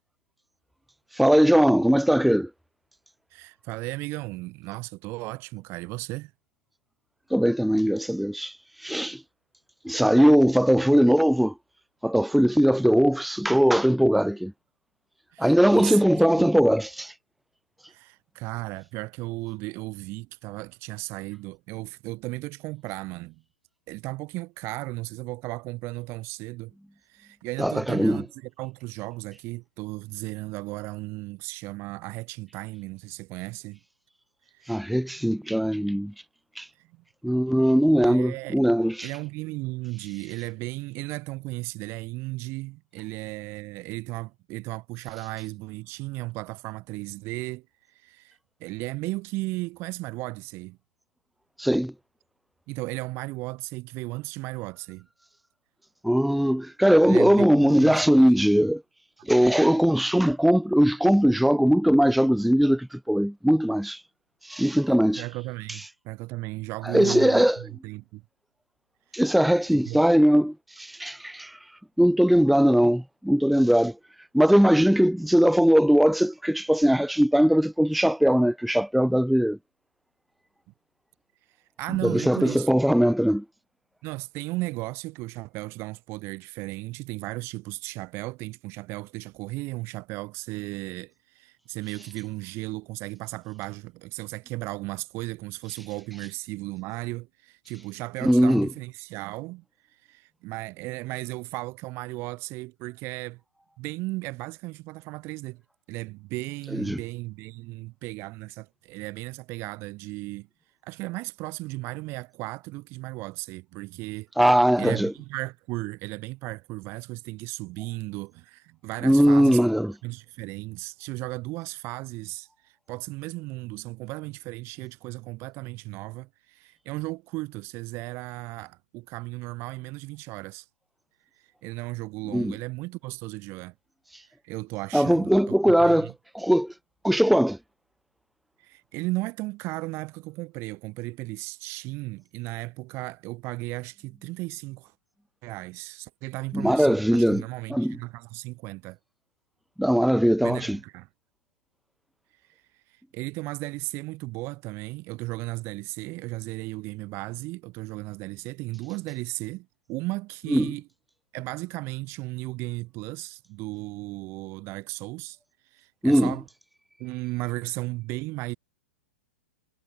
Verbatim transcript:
Fala aí, João. Como está, querido? Falei, amigão. Nossa, eu tô ótimo, cara. E você? Tô bem também, graças a Deus. Saiu o Fatal Fury novo, Fatal Fury Seed of the Wolves. Tô, tô empolgado aqui. Ainda não consigo comprar, mas tô Esse, empolgado. cara, pior que eu, eu vi que, tava, que tinha saído. Eu, eu também tô de comprar, mano. Ele tá um pouquinho caro, não sei se eu vou acabar comprando tão cedo. E ainda Tá, tá tô terminando carinho. de zerar outros jogos aqui. Tô zerando agora um que se chama A Hat in Time, não sei se você conhece. A Hexen Time. Hum, não lembro, É, não lembro. ele é um game indie, ele é bem, ele não é tão conhecido, ele é indie, ele é, ele tem uma, ele tem uma puxada mais bonitinha, é uma plataforma três D. Ele é meio que, conhece Mario Odyssey? Sei. Então, ele é o Mario Odyssey que veio antes de Mario Odyssey. Hum, cara, eu Ele amo, é eu amo bem o universo puxado. indie. Eu, eu consumo, compro, eu compro e jogo muito mais jogos indie do que A A A. Muito mais. Infinitamente. Pior que eu também, pior que eu também Esse, jogo, por exemplo. esse A Hexen Time, eu não tô lembrado, não. Não tô lembrado. Mas eu imagino que você tava falando do Odyssey porque, tipo assim, a Hatch in Time talvez ser por conta do chapéu, né? Que o chapéu deve, Ah, não, deve ser nem a por isso. principal ferramenta, né? Nossa, tem um negócio que o chapéu te dá uns poderes diferentes. Tem vários tipos de chapéu. Tem tipo um chapéu que te deixa correr, um chapéu que você, você meio que vira um gelo, consegue passar por baixo, que você consegue quebrar algumas coisas, como se fosse o golpe imersivo do Mario. Tipo, o chapéu te dá um Hum, diferencial, mas, é, mas eu falo que é o Mario Odyssey porque é bem, é basicamente uma plataforma três D. Ele é bem, entendi. bem, bem pegado nessa, ele é bem nessa pegada de, acho que ele é mais próximo de Mario sessenta e quatro do que de Mario Odyssey, porque Ah, ele é entendi. bem parkour, ele é bem parkour, várias coisas tem que ir subindo, várias Hum, fases são maneiro. completamente diferentes. Se você joga duas fases, pode ser no mesmo mundo, são completamente diferentes, cheio de coisa completamente nova. É um jogo curto, você zera o caminho normal em menos de vinte horas. Ele não é um jogo longo, Hum. ele é muito gostoso de jogar. Eu tô Ah, vou, achando. vou Eu procurar. Né? comprei. Cu- Custa quanto? Ele não é tão caro na época que eu comprei. Eu comprei pela Steam e na época eu paguei acho que trinta e cinco reais. Só que ele tava em promoção. Acho Maravilha. que normalmente ele é na casa dos cinquenta. Não, maravilha, tá Ainda é bem ótimo. caro. Ele tem umas D L C muito boa também. Eu tô jogando as D L C. Eu já zerei o game base. Eu tô jogando as D L C. Tem duas D L C. Uma Hum, que é basicamente um New Game Plus do Dark Souls. É hum. só uma versão bem mais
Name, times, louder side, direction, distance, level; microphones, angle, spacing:
voice 1, 1.1-2.5 7.3-9.2 9.8-11.5 12.0-14.5 15.4-17.1 27.6-28.2 34.7-36.1 36.6-36.7 37.2-39.1 51.6-51.9 56.0-58.8 59.3-64.0 64.4-65.2 66.8-67.6 69.1-71.6 72.0-73.9 74.3-79.6 82.0-83.4 98.2-98.7 106.7-107.0 114.4-115.1 119.0-119.9 132.3-132.5 134.9-136.7 137.0-137.6 146.5-147.4 147.7-148.0 149.8-150.8 160.5-160.7 166.0-166.4, equal, ahead, 0.5 m, -20 dB
voice 2, 3.3-6.3 15.3-16.0 16.4-16.5 17.9-23.4 23.9-26.7 27.1-33.8 34.5-34.7 36.8-37.0 38.0-38.6 39.0-50.8 52.7-55.1 57.0-58.3 65.1-68.2 69.7-70.0 81.8-82.7 84.0-99.6 100.1-103.4 103.8-105.6 105.9-110.5 110.8-114.3 114.8-119.6 120.0-130.7 131.6-133.7 134.4-136.1 138.6-144.9 145.4-149.0 150.4-151.1 152.9-160.9 161.3-165.4 165.7-166.4 167.0-168.6, right 22 dB, 40° right, 2.7 m, -35 dB
figure-of-eight pair, 110°, 7 cm